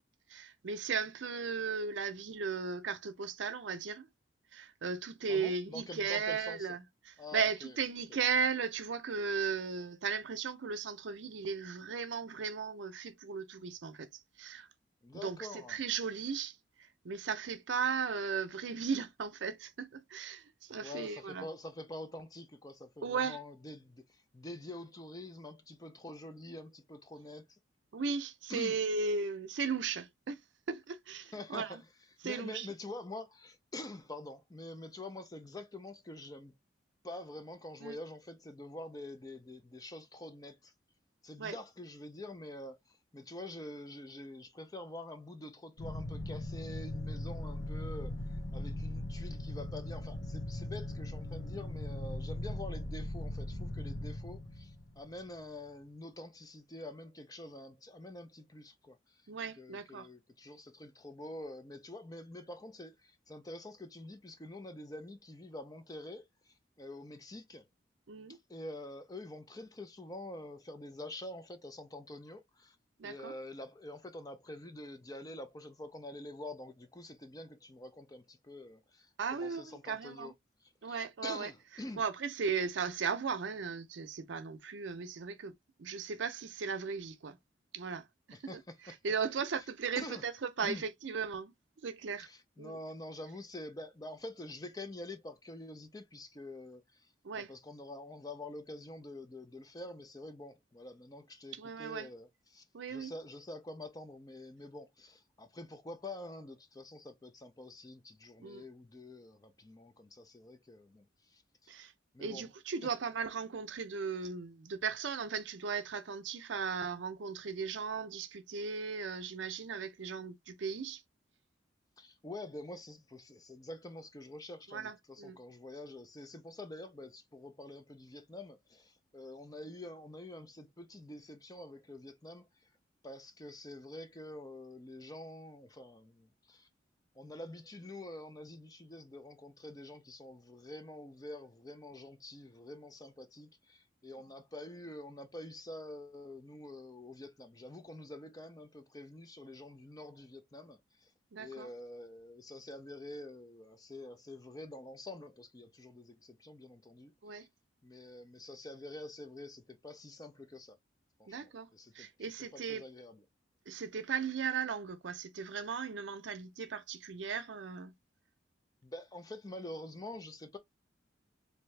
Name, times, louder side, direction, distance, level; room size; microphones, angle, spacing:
voice 1, 0.3-4.1 4.5-14.7 15.2-21.5 23.0-23.4 27.9-30.4 30.7-31.8 32.2-32.7 37.8-37.9 41.4-41.6 59.3-60.1 68.1-68.4 73.0-73.3 79.2-80.3 80.8-81.5 82.0-85.5 85.8-87.4 87.7-88.0 88.4-88.5 89.0-91.5 91.8-92.3 92.6-92.8 97.2-97.5 101.5-102.1 102.7-103.1 108.4-108.6 111.7-111.9 112.2-121.0 124.7-125.4 151.3-151.7 157.2-157.5 161.3-161.7 161.9-162.8 163.7-167.9, right 5 dB, 75° right, 0.5 m, -36 dB
voice 2, 5.3-6.8 7.2-7.7 15.0-15.8 20.8-27.6 28.5-28.8 31.3-31.8 32.2-36.5 37.0-40.7 41.2-59.2 59.6-67.7 68.3-72.8 73.0-80.3 80.6-82.0 88.3-89.0 89.5-89.7 90.0-90.2 90.6-90.8 92.2-111.8 112.1-112.5 112.8-112.9 122.0-132.7 133.0-136.7 137.1-151.1 151.4-157.5 157.8-160.8 161.2-163.2 168.8-170.6, left 1 dB, 20° left, 0.5 m, -47 dB
sound 1, 45.8-55.4, left 1 dB, 85° left, 0.9 m, -39 dB
3.4 x 2.7 x 3.2 m
head